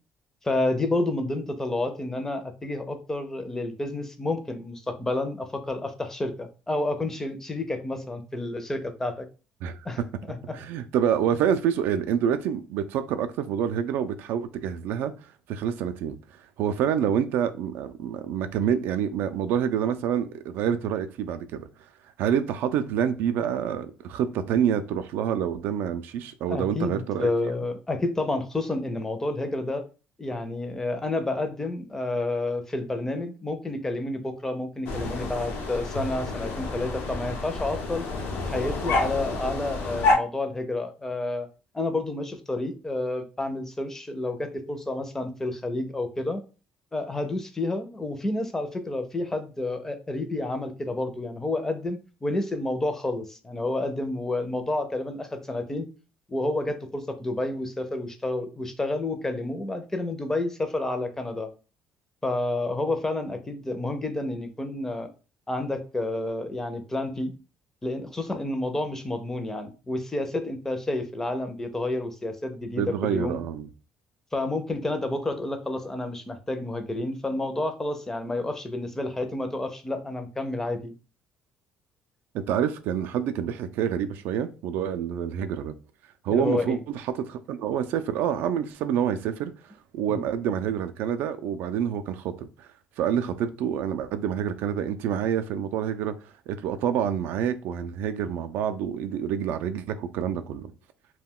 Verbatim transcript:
فدي برضو من ضمن تطلعاتي ان انا اتجه اكتر للبيزنس. ممكن مستقبلا افكر افتح شركة او اكون شر- شريكك مثلا في الشركة بتاعتك. طب هو فعلا في سؤال، انت دلوقتي بتفكر اكتر في موضوع الهجره وبتحاول تجهز لها في خلال سنتين. هو فعلا لو انت م- م- ما كمل يعني ما- موضوع الهجره ده مثلا غيرت رايك فيه بعد كده، هل انت حاطط بلان بي بقى، خطه تانية تروح لها لو ده ما مشيش او لو انت غيرت اكيد رايك فيها؟ آه، اكيد طبعا، خصوصا ان موضوع الهجرة ده يعني آه، انا بقدم آه، في البرنامج. ممكن يكلموني بكرة، ممكن يكلموني بعد سنة سنتين ثلاثة، فما ينفعش اعطل حياتي على على آه، موضوع الهجرة. آه، انا برضو ماشي في طريق، آه، بعمل سيرش لو جات لي فرصة مثلا في الخليج او كده آه، هدوس فيها. وفي ناس على فكرة، في حد آه، قريبي عمل كده برضو، يعني هو قدم ونسي الموضوع خالص. يعني هو قدم والموضوع تقريبا أخد سنتين، وهو جات له فرصة في دبي وسافر واشتغل واشتغل وكلموه، وبعد كده من دبي سافر على كندا. فهو فعلا أكيد مهم جدا إن يكون آه، عندك آه، يعني بلان بي، لأن خصوصا إن الموضوع مش مضمون يعني. والسياسات أنت شايف العالم بيتغير وسياسات جديدة كل بيتغير يوم. اه. فممكن كندا بكره تقول لك خلاص انا مش محتاج مهاجرين، فالموضوع خلاص يعني ما يوقفش بالنسبه لحياتي، وما توقفش، لا انا مكمل عادي. انت عارف كان حد كان بيحكي حكايه غريبه شويه موضوع ال- الهجره ده. اللي هو هو ايه؟ المفروض حاطط خطه ان هو يسافر، اه عامل حساب ان هو هيسافر مم. ومقدم على الهجره لكندا، وبعدين هو كان خاطب. فقال لي خطيبته انا مقدم على الهجره لكندا، انت معايا في الموضوع الهجره؟ قالت له اه طبعا معاك، وهنهاجر مع بعض وايد رجل على رجلك والكلام ده كله.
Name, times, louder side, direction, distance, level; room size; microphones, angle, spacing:
voice 1, 0.4-9.3 9.8-10.0 10.3-10.6 26.5-29.8 30.2-38.1 38.5-41.5 41.7-46.4 46.9-55.9 56.3-61.5 62.2-65.1 65.5-67.3 67.8-73.4 74.3-80.9 86.3-86.8 90.1-90.2, left 2 dB, 15° left, 0.5 m, -30 dB
voice 2, 10.5-15.1 15.5-16.2 16.6-21.7 22.2-27.3 72.8-73.7 82.3-85.7 86.2-89.5 89.9-92.7 93.0-96.1 96.5-100.7, right 9 dB, 80° right, 0.3 m, -27 dB
sound 1, 34.8-40.1, left 3 dB, 85° left, 0.7 m, -29 dB
2.3 x 2.2 x 3.6 m
cardioid pair, 125°, 3 cm